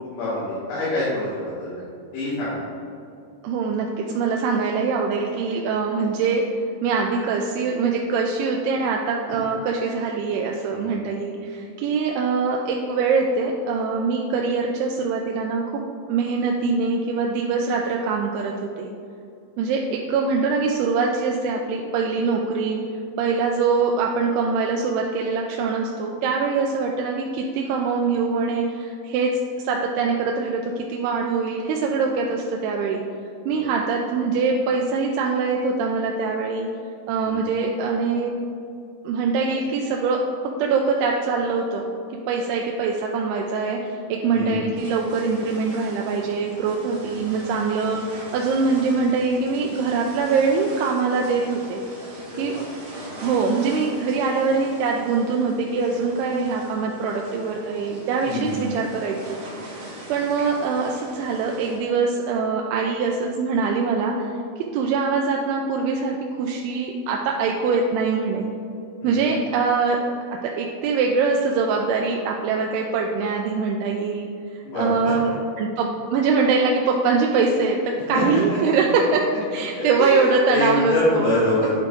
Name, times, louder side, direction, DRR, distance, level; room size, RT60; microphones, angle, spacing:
voice 1, 0.0-1.3 1.6-1.7 2.1-2.6 10.7-10.9 37.2-37.4 44.3-44.6 52.3-52.6 53.0-53.2 58.2-58.7 69.0-69.3 74.6-75.1 78.1-78.4 78.7-78.8 79.8-80.1 80.5-81.7, left 2 dB, 90° left, -12 dB, 4.0 m, -25 dB
voice 2, 3.4-6.4 6.8-15.8 16.1-18.9 19.6-22.8 23.2-29.4 29.6-33.0 33.5-36.7 37.1-38.3 39.0-41.9 42.3-51.8 52.4-52.7 53.2-59.4 59.6-59.7 60.1-68.5 69.0-70.0 70.4-75.3 75.6-81.4, right 4 dB, 85° right, 0 dB, 2.5 m, -23 dB
sound 1, 44.8-61.8, right 1 dB, 50° right, 1.7 m, -41 dB
10.5 x 3.7 x 3.7 m, 2.5 s
omnidirectional pair, 4.7 m